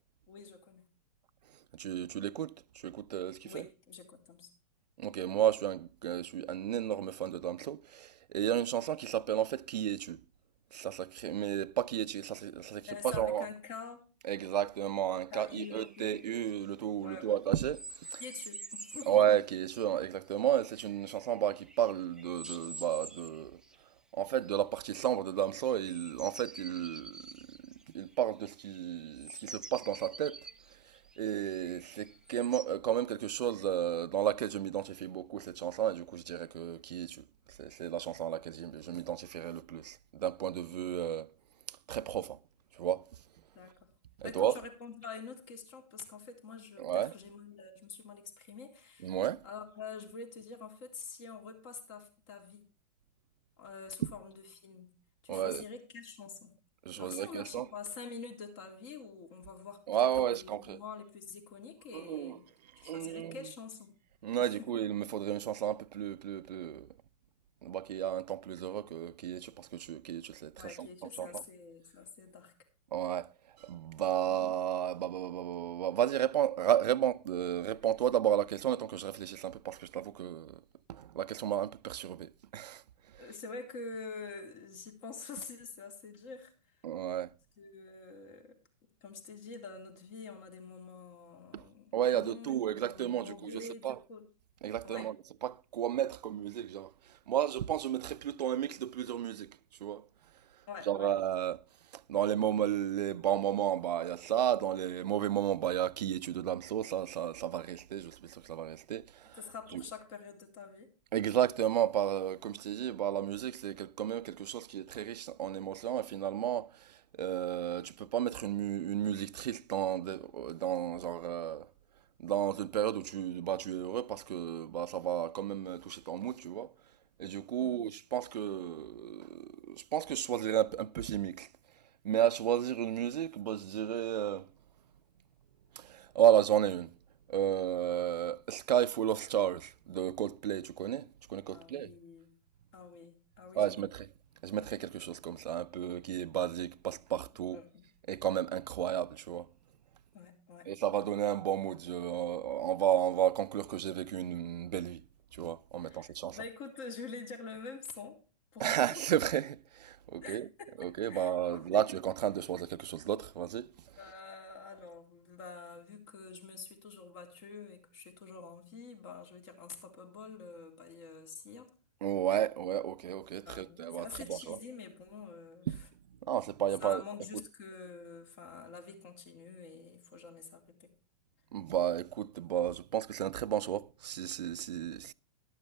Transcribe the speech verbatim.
Oui, je connais. Tu, tu l'écoutes? Tu écoutes euh, ce qu'il fait? Oui, j'écoute Damso. Ok, moi je suis un, euh, je suis un énorme fan de Damso. Et il y a une chanson qui s'appelle en fait Qui es-tu? Ça s'écrit, mais pas Qui es-tu, ça s'é- ça s'écrit Euh, pas C'est avec un genre K, exactement un K-I-E-T-U, le tout, le Ouais, tout ouais. attaché. Qui es-tu? Ouais, qui est tu, hein, exactement. Et c'est une chanson bah, qui parle de, de, bah, de, en fait, de la partie sombre de Damso. Il, en fait, il, il parle de ce qui, ce qui se passe dans sa tête. Et c'est quémo- euh, quand même quelque chose euh, dans laquelle je m'identifie beaucoup, cette chanson, et du coup je dirais que Qui es-tu? C'est c'est la chanson à laquelle je je m'identifierai le plus, d'un point de vue euh, très profond, tu vois? D'accord. Et Bah, écoute, je toi? répondrai à une autre question parce qu'en fait, moi, je, Ouais, peut-être j'ai mal- je me suis mal exprimée. ouais, Alors, euh, je voulais te dire, en fait, si on repasse ta, ta vie euh, sous forme de film, tu ouais, choisirais quelle chanson? je Genre, si choisirais on a, quelle je sais chanson? pas, cinq minutes de ta vie où on va voir Ouais, ouais, ouais, peut-être j'ai les compris. moments les plus iconiques et tu choisirais quelle chanson? Ouais, du coup, il me faudrait une chanson un peu plus, plus, plus, bah, qui a un temps plus heureux que Qui es-tu, parce que tu, Qui es-tu, c'est très Ouais, qui sombre comme est c'est chanson. assez, c'est assez dark. Ouais. Bah, bah, bah, bah, bah, bah, bah, vas-y, réponds, ra- réponds, euh, réponds-toi d'abord à la question, le temps que je réfléchisse un peu, parce que je t'avoue que la question m'a un peu perturbé. Euh, C'est vrai que j'y pense aussi, c'est assez dur. Ouais. Parce que, euh, comme je t'ai dit, dans notre vie, on a des moments Ouais, il y a de bons, tout, des exactement, du moments, coup, je sais oui, du pas. coup. Exactement, je Ouais, sais pas quoi mettre comme musique, genre. Moi, je pense que je mettrais plutôt un mix de plusieurs musiques, tu vois. ouais, Genre, ouais. euh, dans les moments, les bons moments, bah, il y a ça. Dans les mauvais moments, bah, il y a Qui es-tu de Damso. Ça, ça, ça va rester. Je suis sûr que ça va rester. Ce sera pour Du- chaque période de ta vie. Exactement. Par, euh, comme je t'ai dit, bah, la musique, c'est quel- quand même quelque chose qui est très riche en émotions. Et finalement, euh, tu peux pas mettre une, mu- une musique triste dans, des- dans, genre, euh, dans une période où tu, bah, tu es heureux parce que bah, ça va quand même toucher ton mood, tu vois. Et du coup, Mhm. je pense que je pense que je choisirais un, un petit mix. Mais à choisir une musique, bah, je dirais euh, voilà, j'en ai une. Euh, Sky Full of Stars de Coldplay, tu connais? Tu connais Ah Coldplay? oui, ah oui, ah oui, Ouais, je je connais. mettrais je mettrais quelque chose comme ça, un peu qui est basique, passe partout Mhm. et quand même incroyable, tu vois. Ouais, ouais. Et ça va donner un bon mood. je- on va, on va conclure que j'ai vécu une, une belle vie, tu vois, en mettant cette Bah chanson. écoute, je voulais dire le même son pour Ah, toi. c'est vrai. Ok, ok, bah là tu es contraint de choisir quelque chose d'autre, vas-y. Bah, alors, bah, vu que je me suis toujours battue et que je suis toujours en vie, bah, je vais dire Unstoppable euh, by euh, Sia. Ouais, ouais, ok, ok, très, Bah, c'est bah, très assez bon choix. cheesy, mais bon, euh, Non, c'est pas, y a ça pas, montre écoute, juste que enfin, la vie continue et il faut jamais s'arrêter. bah écoute, bah je pense que c'est un très bon choix. Si, si, si,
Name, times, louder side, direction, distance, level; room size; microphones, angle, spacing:
voice 1, 0.3-0.8 3.4-4.5 12.9-14.0 15.3-16.3 17.0-17.4 18.2-19.2 43.6-43.9 44.2-49.2 49.4-52.6 53.6-54.9 55.2-56.5 57.0-59.8 60.3-62.4 62.8-63.9 64.4-64.7 70.6-72.5 74.2-74.4 83.2-86.5 87.6-88.6 89.0-94.2 94.8-95.1 100.7-101.1 109.4-110.9 127.6-127.9 141.5-142.3 142.7-143.9 147.5-147.8 150.1-150.7 155.8-158.2 158.5-159.0 160.2-161.8 164.0-171.7 173.4-175.7 176.8-180.9, left 5 dB, 50° left, 3.8 m, -47 dB
voice 2, 1.7-2.6 2.8-3.7 5.0-10.2 10.7-13.5 14.2-18.2 19.1-23.6 24.1-27.6 27.9-30.4 31.2-41.3 41.7-42.4 42.7-43.0 44.2-44.6 46.8-47.1 49.0-49.4 55.3-55.6 56.9-57.7 59.9-60.8 61.9-62.4 62.8-63.4 64.2-66.9 67.6-70.9 71.2-71.4 72.9-73.3 73.6-80.6 80.9-82.8 86.8-87.3 91.5-91.6 91.9-94.0 94.6-95.2 95.4-99.5 99.8-100.1 100.9-101.6 101.9-109.4 109.7-109.8 111.1-121.7 122.2-126.7 127.2-131.5 132.0-134.5 135.8-136.9 137.3-141.9 143.5-144.1 144.4-147.6 148.1-149.5 150.7-155.0 155.3-156.4 158.6-160.5 160.8-163.7 172.0-174.6 175.7-175.8 176.2-177.0 181.5-185.1, right 11 dB, 75° right, 0.6 m, -33 dB
sound 1, 15.6-16.3 17.7-20.3 20.8-23.8 24.4-25.0 25.4-28.8 29.2-32.7, right 3 dB, 5° right, 0.5 m, -48 dB
12.0 x 12.0 x 3.4 m
hypercardioid pair, 125°, 21 cm